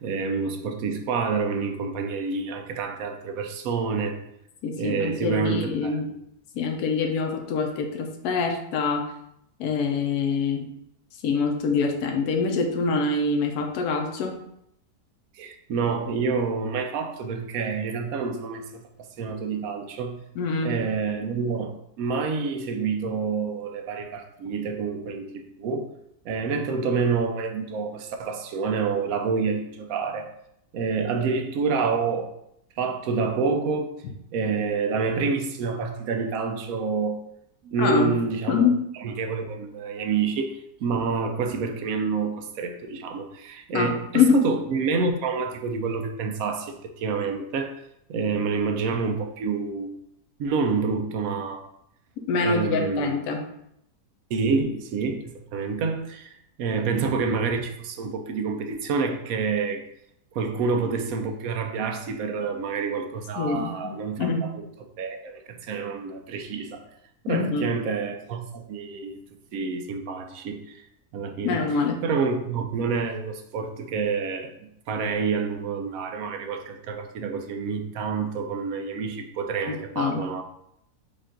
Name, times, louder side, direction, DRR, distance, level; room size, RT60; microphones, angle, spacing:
voice 1, 0.0-4.2 4.8-6.1 15.3-20.2 20.6-21.7 22.0-25.9 26.2-30.3 30.7-32.3 32.8-33.9 34.3-37.2 37.6-38.7 39.0-47.8 48.1-49.9 50.4-51.6 52.4-53.1 54.3-56.3 56.6-59.8 60.3-64.3 65.0-66.8 67.2-69.2 69.5-70.9 71.1-71.7 72.0-80.4, right 5 dB, 70° right, 5 dB, 1.0 m, -28 dB
voice 2, 4.6-6.1 6.5-9.1 9.6-10.6 11.2-14.4 20.4-20.8 37.8-38.1 38.5-38.8 43.7-44.4 52.3-53.4 63.4-63.9 64.2-64.4 67.3-67.7 71.4-72.0 79.7-80.2, left 4 dB, 75° left, 3 dB, 1.2 m, -25 dB
5.2 x 2.4 x 3.8 m, 0.77 s
omnidirectional pair, 1.7 m